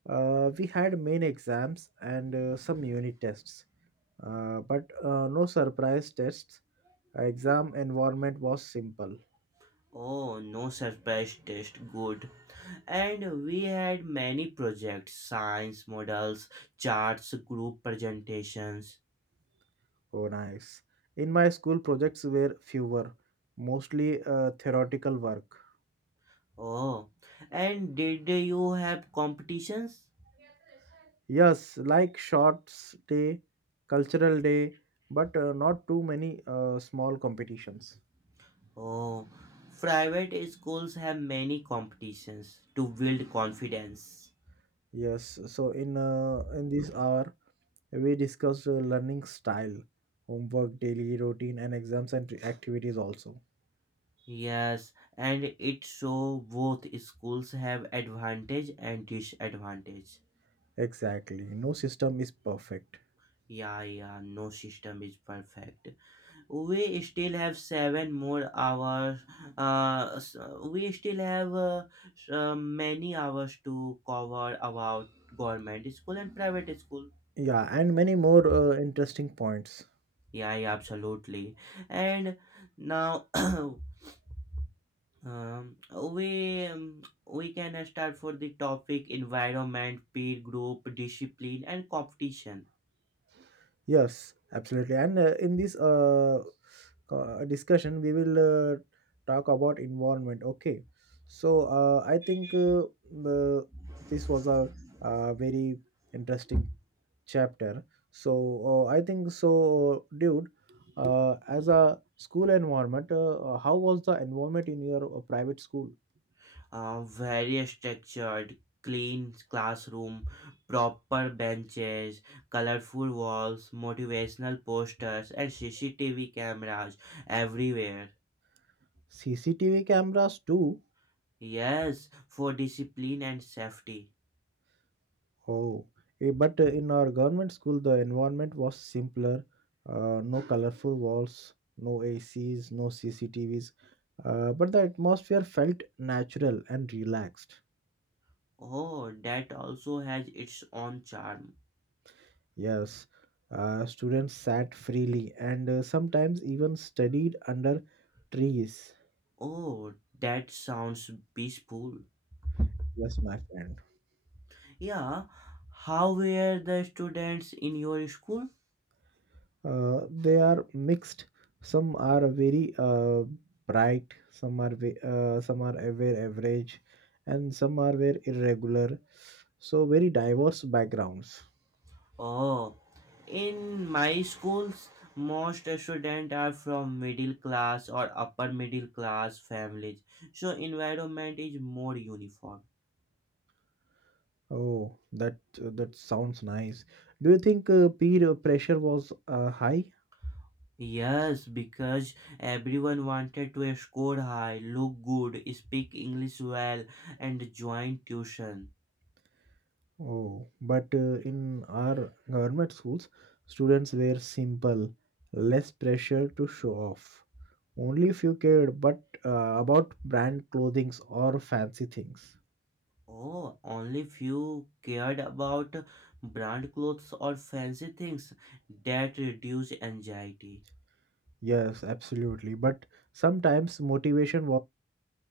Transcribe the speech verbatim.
Uh, we had main exams and uh, some unit tests, uh, but uh, no surprise tests. Exam environment was simple. Oh, no surprise test, good. And we had many projects, science models, charts, group presentations. Oh, nice. In my school, projects were fewer, mostly uh, theoretical work. Oh, and did you have competitions? Yes, like shorts day, cultural day, but uh, not too many uh, small competitions. Oh, private schools have many competitions to build confidence. Yes, so in uh, in this hour, we discussed uh, learning style, homework, daily routine, and exams and activities also. Yes, and it show both schools have advantage and disadvantage. Exactly. No system is perfect. Yeah, yeah, no system is perfect. We still have seven more hours. Uh, s- we still have uh, s- uh, many hours to cover about government school and private school. Yeah, and many more uh, interesting points. Yeah, yeah, absolutely. And now um, we um, we can start for the topic environment, peer group, discipline, and competition. Yes, absolutely. And uh, in this uh, co- discussion, we will uh, talk about environment. Okay. So uh, I think uh, the this was a, uh very interesting chapter. So uh, I think so, dude. Uh, as a school environment, uh, uh, how was the environment in your uh, private school? Uh, very structured, clean classroom, proper benches, colorful walls, motivational posters, and C C T V cameras everywhere. C C T V cameras too. Yes, for discipline and safety. Oh, eh, but uh, in our government school, the environment was simpler. Uh, no colorful walls, no A Cs, no C C T Vs. Uh, but the atmosphere felt natural and relaxed. Oh, that also has its own charm. Yes, uh, students sat freely and uh, sometimes even studied under trees. Oh, that sounds peaceful. Yes, my friend. Yeah, how were the students in your school? Uh, they are mixed. Some are very uh, bright, some are ve- uh, some are very average, and some are very irregular. So very diverse backgrounds. Oh, in my schools, most students are from middle class or upper middle class families, so environment is more uniform. Oh, that that sounds nice. Do you think uh, peer pressure was uh, high? Yes, because everyone wanted to score high, look good, speak English well, and join tuition. Oh, but uh, in our government schools, students were simple, less pressure to show off. Only few cared, but uh, about brand clothings or fancy things. Oh, only few cared about brand clothes or fancy things that reduce anxiety. Yes, absolutely. But sometimes motivation was.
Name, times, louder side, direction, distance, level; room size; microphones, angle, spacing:
voice 1, 0.1-1.8 2.0-3.6 4.2-6.4 7.1-9.2 20.1-20.8 21.2-23.1 23.6-25.4 31.3-33.4 33.9-34.7 35.1-37.9 44.9-47.3 47.9-49.8 50.3-53.3 60.8-62.8 77.4-79.8 93.9-96.4 97.1-98.8 99.3-100.8 101.4-103.6 104.1-104.7 105.0-105.8 106.1-106.6 107.3-107.8 108.2-110.5 111.0-112.0 112.3-115.9 129.3-130.8 135.5-135.8 136.2-139.4 139.9-141.5 141.8-143.7 144.2-147.3 152.6-153.0 153.5-157.8 158.3-158.9 163.0-163.8 169.6-171.1 171.6-173.4 173.7-174.0 174.4-176.8 177.3-179.4 179.6-181.4 194.5-196.8 197.2-199.9 210.0-213.1 213.6-214.9 215.3-217.0 217.8-219.0 219.2-222.1 231.4-232.8 233.2-234.6, right 4 dB, 65° right, 0.4 m, -28 dB
voice 2, 9.9-18.9 26.6-30.0 38.8-44.3 54.3-60.2 63.5-75.1 75.4-77.1 80.3-84.1 85.2-92.6 102.2-102.6 103.9-104.5 106.5-106.6 116.4-118.5 118.8-128.1 131.4-134.0 148.6-151.5 159.4-159.9 160.2-162.0 162.6-162.8 164.5-168.5 182.2-192.6 200.8-208.7 223.1-230.6, right 1 dB, 20° right, 0.9 m, -34 dB
5.0 x 2.6 x 3.2 m
head